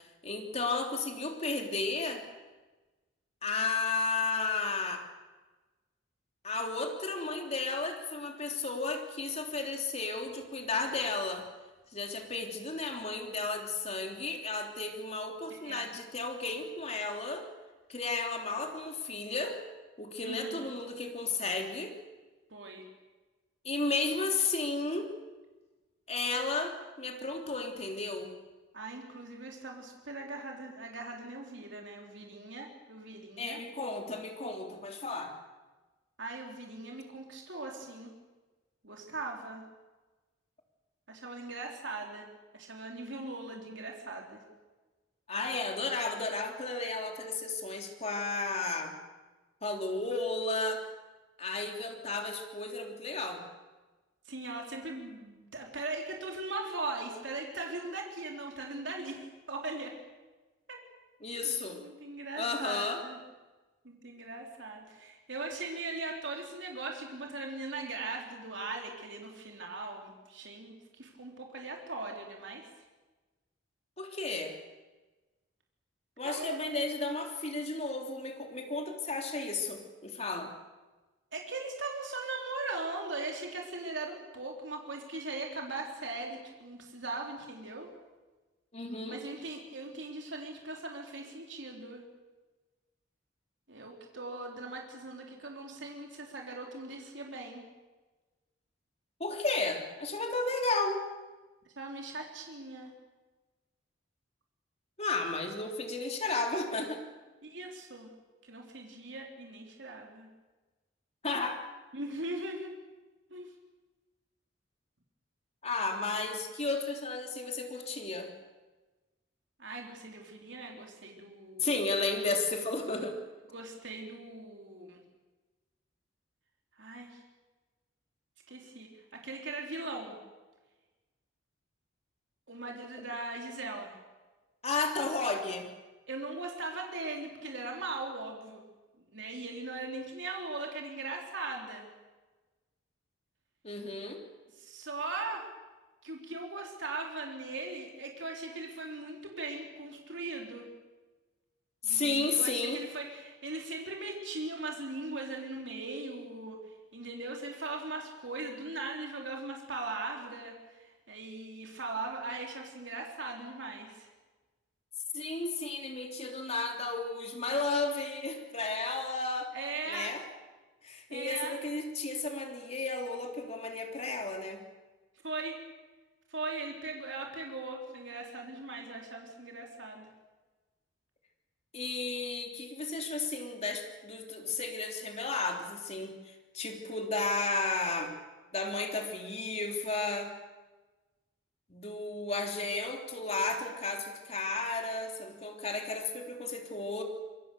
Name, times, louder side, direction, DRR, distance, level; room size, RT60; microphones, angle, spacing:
voice 1, 0.2-2.2 3.4-5.0 6.4-11.4 11.9-17.5 17.9-19.6 20.0-21.9 23.6-25.1 26.1-28.3 33.4-35.3 45.3-48.9 49.6-50.8 51.4-53.4 61.2-61.8 62.4-63.0 74.0-74.5 76.2-80.5 88.7-89.2 99.2-101.1 105.0-107.0 111.2-111.6 115.6-118.3 121.6-123.2 134.6-135.7 143.6-144.2 151.8-152.8 165.1-169.5 169.9-170.2 170.8-174.6 181.7-188.1 188.5-190.3 191.7-197.0, left 3 dB, 35° left, 3 dB, 3.4 m, -33 dB
voice 2, 15.5-15.9 20.2-20.7 22.5-22.8 28.7-33.6 36.2-38.1 38.8-39.6 41.1-42.3 42.5-44.4 54.3-59.9 60.7-60.8 61.4-63.2 63.8-72.7 76.2-76.6 81.3-87.9 89.1-92.0 93.7-97.6 101.8-102.9 107.4-108.1 108.4-110.3 111.9-112.7 113.3-113.5 119.6-121.7 123.5-125.0 126.8-127.2 128.5-130.2 132.5-134.0 136.1-138.6 139.1-141.9 144.6-145.5 146.0-150.7 151.8-156.6 156.9-164.1 169.5-170.2 171.1-171.6 175.2-175.6 176.3-180.1, right 3 dB, 75° right, 1 dB, 3.7 m, -39 dB
26.5 x 23.0 x 7.0 m, 1.2 s
head